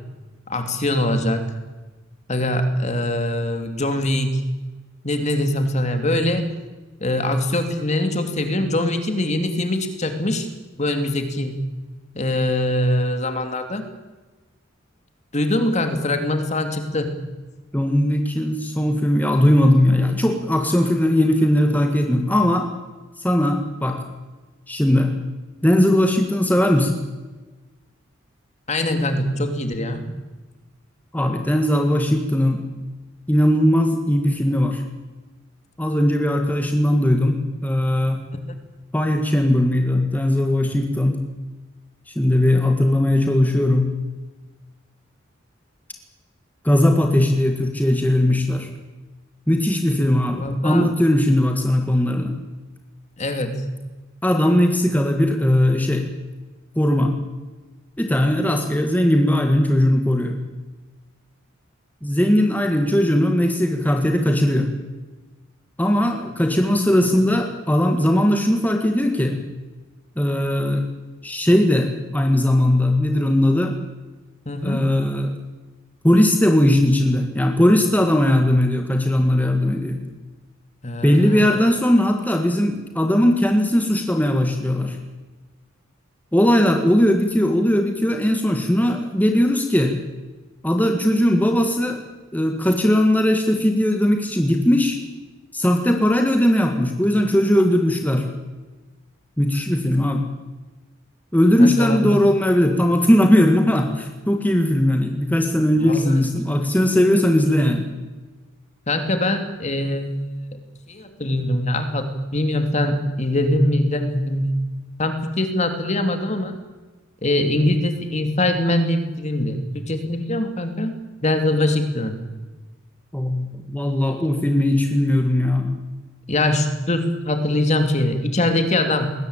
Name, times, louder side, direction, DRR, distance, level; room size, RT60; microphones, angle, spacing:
voice 1, 0.5-1.4 2.3-4.4 5.0-6.5 7.0-10.5 10.8-11.6 12.1-13.9 15.3-17.1 28.7-30.1 50.4-50.9 53.2-53.7 67.0-67.2 74.5-74.9 80.8-81.8 101.6-102.2 105.8-106.2 108.9-110.1 110.9-114.5 115.0-116.6 117.2-121.0 121.2-122.2 126.3-129.1, left 1 dB, 35° left, 7 dB, 2.7 m, -22 dB
voice 2, 17.7-22.7 23.2-24.0 24.7-25.1 25.6-27.0 31.1-32.6 33.3-34.8 35.8-37.3 37.6-38.2 38.9-41.2 42.1-43.9 46.6-48.7 49.5-52.4 54.2-56.1 56.8-57.1 58.0-60.4 62.0-64.7 65.8-69.4 70.2-70.8 71.2-73.8 74.6-75.3 76.0-80.0 81.0-85.0 86.3-89.9 90.6-92.0 92.3-95.0 95.5-98.2 99.4-100.2 101.3-107.9 123.1-125.8, left 1 dB, 10° left, 4 dB, 2.0 m, -19 dB
21.0 x 18.5 x 9.0 m, 1.2 s
head